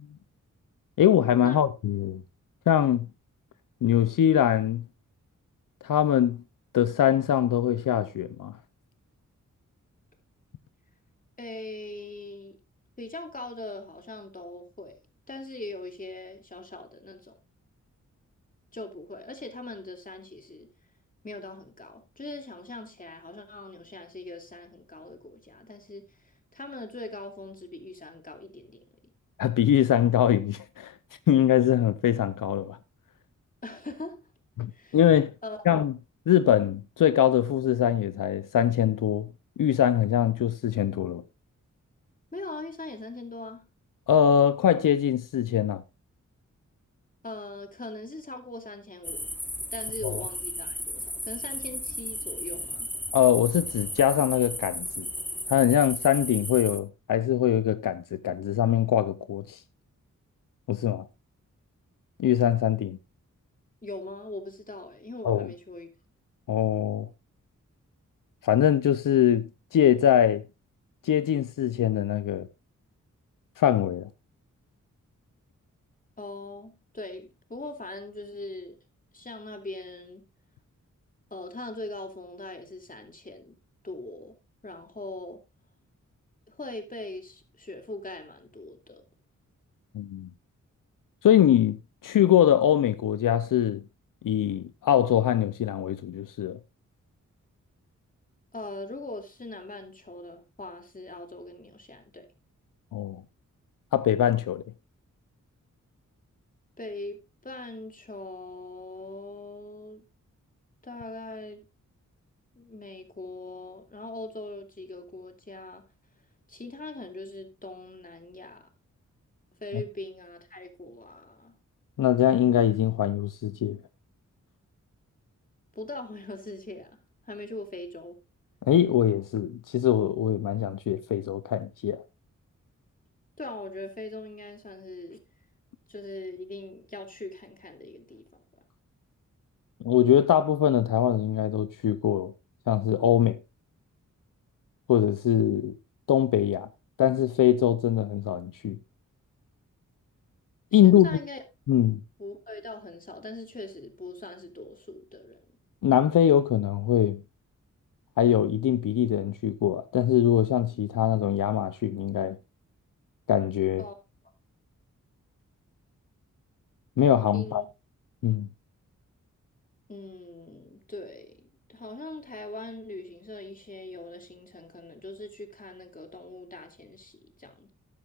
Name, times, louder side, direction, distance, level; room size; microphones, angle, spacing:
voice 1, 1.0-2.2 2.7-3.1 3.8-4.8 5.8-6.4 6.7-8.5 29.4-30.9 31.3-32.8 34.6-35.3 35.7-35.9 36.3-39.3 39.6-41.2 44.1-45.8 50.0-50.1 53.1-55.1 55.5-59.6 60.7-61.0 62.2-63.0 65.2-65.5 66.5-67.1 68.4-70.4 71.0-72.5 73.6-74.1 89.9-90.3 91.2-93.8 94.2-96.6 102.9-103.2 103.9-104.6 122.0-123.8 128.7-132.0 139.8-142.3 142.7-143.4 144.9-145.7 146.1-146.7 147.0-148.8 150.7-151.1 151.7-152.0 155.8-157.2 158.2-162.4 163.3-163.8 167.0-167.6 168.2-168.5, left 10 dB, 85° left, 0.6 m, -23 dB
voice 2, 11.4-12.6 13.0-15.0 15.3-17.4 18.7-20.7 21.2-28.8 33.6-34.3 34.7-35.0 35.4-35.6 42.3-43.7 47.2-49.3 49.7-52.9 63.8-65.9 76.2-78.8 79.1-80.3 81.3-83.5 83.8-84.3 84.6-85.4 86.5-89.0 98.5-102.3 106.8-110.0 110.8-111.6 112.6-115.9 116.5-118.7 119.6-121.6 125.7-127.0 127.2-128.2 133.4-135.2 135.9-138.3 150.7-151.4 152.2-155.4 163.8-164.0 167.3-167.6 169.9-177.7, left 2 dB, 25° left, 2.7 m, -41 dB
sound 1, 49.0-56.8, left 1 dB, 5° left, 1.3 m, -34 dB
13.5 x 10.0 x 2.4 m
cardioid pair, 70°, 31 cm